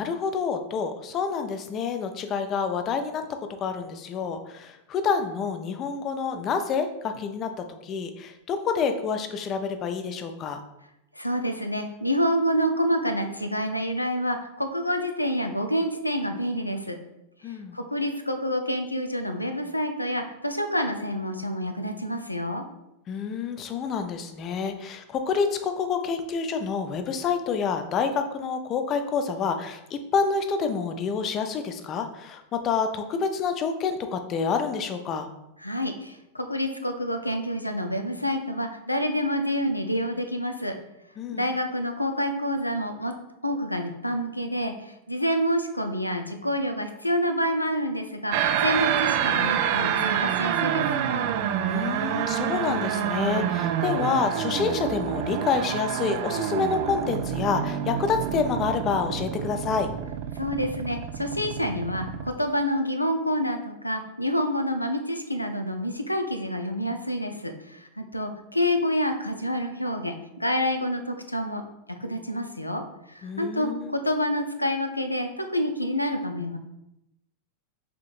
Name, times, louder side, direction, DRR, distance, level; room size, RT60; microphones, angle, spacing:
voice 1, 0.0-3.2 3.6-7.5 7.8-10.6 17.4-17.8 23.1-35.3 41.2-41.5 51.7-59.9 73.2-73.9, left 5 dB, 30° left, 8 dB, 0.5 m, -28 dB
voice 2, 11.2-17.0 17.5-22.6 35.6-40.7 41.3-43.1 43.4-51.3 60.3-71.6 72.0-76.6, equal, 85° left, 6 dB, 0.5 m, -28 dB
sound 1, 48.3-62.3, right 9 dB, 50° right, 0.3 m, -27 dB
6.0 x 3.6 x 2.4 m, 0.87 s
figure-of-eight pair, 90°, 0 cm